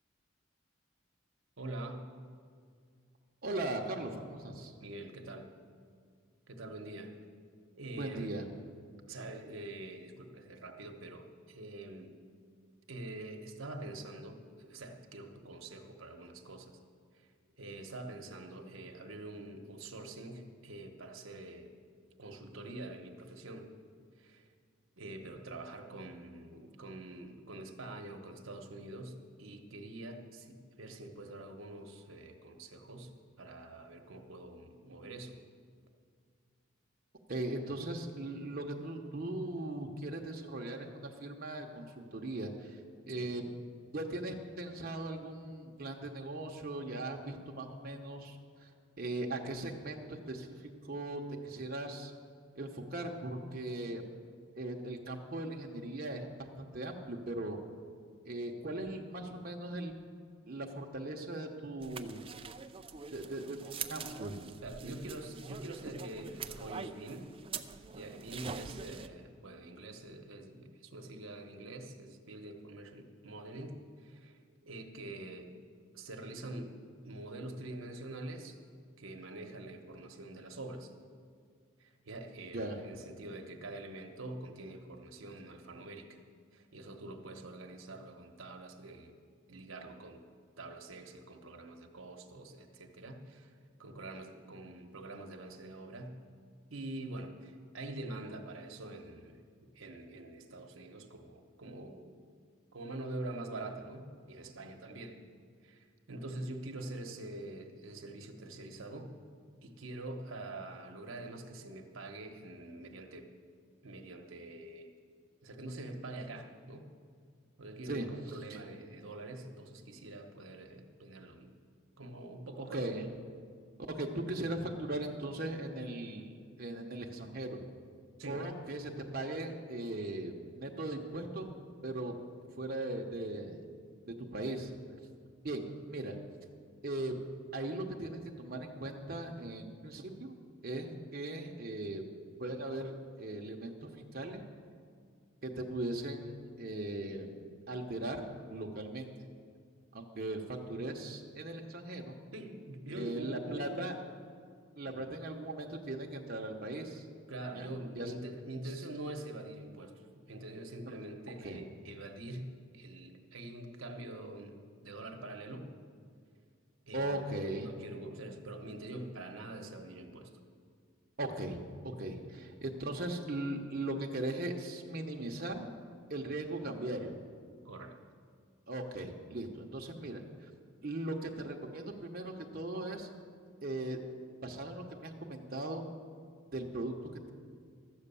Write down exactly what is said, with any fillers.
Hola, Hola, Carlos, ¿cómo estás? Miguel, ¿qué tal? ¿Qué tal? Buen día. Buen Eh, día. sabe, eh, disculpe que sea rápido, pero eh, eh, estaba pensando, o sea, quiero tu consejo para algunas cosas. Eh, estaba pensando eh, abrir un outsourcing eh, para hacer eh, consultoría de mi profesión, eh, pero trabajar con, con, con España o con Estados Unidos y quería si- ver si me puedes dar algunos eh, consejos para ver cómo puedo mover eso. Ok, entonces lo que tú, tú quieres desarrollar es una firma de consultoría. Eh, Sí. ¿Ya tienes pensado algún plan de negocio? ¿Ya has visto más o menos eh, a qué segmento específico te quisieras enfocar? Porque eh, el campo de la ingeniería es bastante amplio, pero eh, ¿cuál es el- más o menos el, la fortaleza de tu, de, de- de tu campo? Claro, yo quiero, yo quiero hacer eh, desarrollos BIM. Ya, BIM es, eh, bueno, en inglés es, es- es una sigla en inglés, es Building Information Modeling, eh, que se realizan modelos tridimensionales que manejan la información de las obras. Ya, en, en Ya. el sentido de que cada elemento contiene información alfanumérica y eso tú lo puedes organizar luego en tablas, eh, ligarlo con tablas Excel, con programas de costos, etcétera, con programas, con programas de base de obra. Y bueno, hay demanda para eso en, en, en Estados Unidos como, como, como mano de obra más barata, ¿no? Y en España también. Entonces yo quiero hacer ese, ese servicio terciarizado y quiero ah, lograr además que se me pague en- mediante, mediante, o sea, que no se me pague acá, ¿no? Porque aquí no Sí, tengo un problema de, de dólares, entonces quisiera poder eh, tenerlo como un poco ok. acá. Ok, tú quisieras facturar entonces en el, en, en el extranjero Sí, o que se te pague eh, neto de impuestos, pero fuera de, de- de tu país. Bien, mira, eh, ahí lo que tienes que tomar en cuenta en un principio es que eh, pueden haber eh, elementos fiscales que te pudiesen eh, alterar localmente. Aunque factures en el extranjero, sí, yo, eh, la yo, plata la plata en algún momento tiene que entrar al país, claro, ¿ya? yo, Ya mi, s- inten- mi intención s- no es evadir impuestos, mi intención es no, ok, simplemente eh, evadir el, hay un cambio de dólar paralelo. Eh, ok, no quiero copiar eso, pero mi intención para nada es evadir impuestos. ok, ok. Entonces, l- lo que querés es minimizar el riesgo cambiario. Correcto. Ok, listo. Entonces, mira, lo que te recomiendo primero que todo es, eh, basado en lo que me has comentado del producto que tienes,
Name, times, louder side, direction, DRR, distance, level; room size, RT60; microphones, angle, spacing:
voice 1, 1.6-2.1 4.8-5.5 6.5-7.1 7.8-8.3 9.1-12.1 12.9-16.8 17.6-21.7 22.2-23.7 24.2-24.4 25.0-33.1 33.4-35.4 43.1-43.4 64.6-67.3 67.9-75.5 75.9-76.8 77.0-78.6 79.0-80.9 81.8-86.2 86.5-89.1 89.5-90.2 90.6-93.5 93.8-96.2 96.7-99.4 99.7-102.2 102.7-105.2 105.6-109.1 109.6-113.3 113.8-114.9 115.4-116.9 117.6-121.5 122.0-122.9 128.2-128.5 152.3-153.8 154.9-155.1 157.3-165.7 166.9-170.3 172.3-172.4 177.6-178.0, right 2 dB, 75° right, 4 dB, 1.1 m, -45 dB
voice 2, 3.4-4.7 8.0-8.5 37.3-42.8 43.1-43.6 43.9-48.7 49.0-52.1 52.5-54.0 54.6-57.6 58.2-59.9 60.5-62.2 63.1-63.6 63.9-64.4 64.8-65.1 68.6-68.8 82.5-82.8 117.8-118.6 122.6-123.1 123.9-127.6 128.2-131.5 131.8-132.1 132.6-133.6 134.1-134.7 135.4-136.2 136.8-137.2 137.5-140.3 140.6-142.0 142.4-144.4 145.4-149.1 149.9-152.2 152.9-153.9 154.8-157.1 157.5-158.1 158.6-158.8 160.8-160.9 161.4-161.6 166.9-167.7 171.2-175.7 176.1-177.2 178.7-180.5 180.8-183.1 183.6-184.0 184.4-185.8 186.5-187.3, right 1 dB, 45° right, 1 dB, 0.9 m, -39 dB
sound 1, 61.8-69.1, right 6 dB, 25° right, 0.4 m, -45 dB
13.0 x 8.1 x 6.9 m, 2.1 s
head